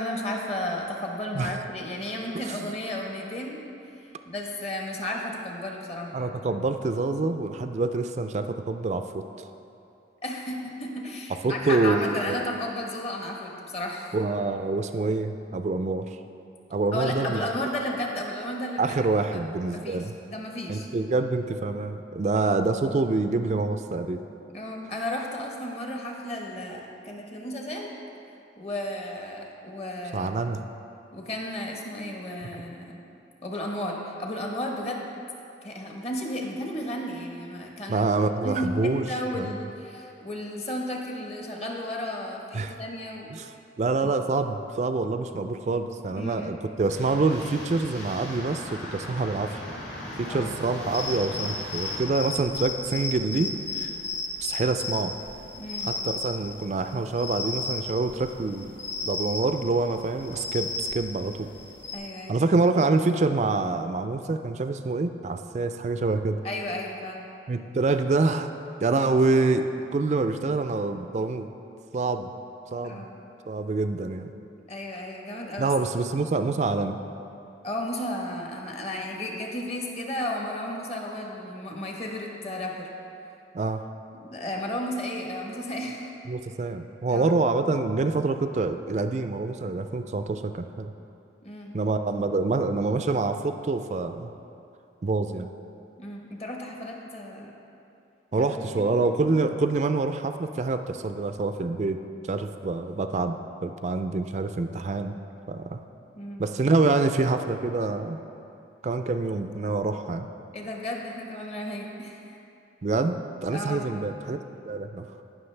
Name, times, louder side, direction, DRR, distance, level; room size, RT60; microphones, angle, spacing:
voice 1, 0.0-3.6 4.3-6.2 10.2-14.2 16.9-19.0 19.3-19.4 19.7-20.9 24.5-27.9 28.6-30.4 31.1-32.9 33.4-35.1 35.6-38.1 38.4-43.3 44.0-44.1 46.2-46.6 50.2-50.5 55.6-55.9 61.9-62.4 66.4-67.3 72.8-73.2 74.7-75.7 77.6-82.9 84.3-86.1 87.1-87.3 91.4-91.7 96.0-97.5 98.3-98.5 98.8-98.9 106.2-106.5 110.5-112.3 113.5-113.8, left 1 dB, 35° left, 0 dB, 1.1 m, -33 dB
voice 2, 2.3-2.7 6.1-9.2 11.4-12.4 14.1-16.1 16.7-17.7 18.8-20.1 20.7-24.2 30.1-30.6 37.9-39.0 39.3-39.6 42.5-42.7 43.3-43.5 43.8-49.6 50.2-53.5 53.7-53.9 54.4-55.1 55.8-58.7 59.0-61.5 62.3-66.4 67.5-68.5 68.8-69.6 69.9-71.5 71.9-72.3 72.7-73.1 73.5-74.3 75.6-77.0 83.5-83.8 86.3-90.9 91.7-94.3 95.0-95.5 98.3-103.4 103.6-105.2 105.5-105.8 106.4-108.2 108.8-110.3 112.8-114.4 114.7-115.1, right 3 dB, 40° right, 8 dB, 0.3 m, -26 dB
sound 1, 46.9-52.0, left 1 dB, 65° left, 2.1 m, -38 dB
sound 2, 50.8-62.0, left 3 dB, 80° left, 1.2 m, -34 dB
16.5 x 6.1 x 3.3 m, 2.7 s
head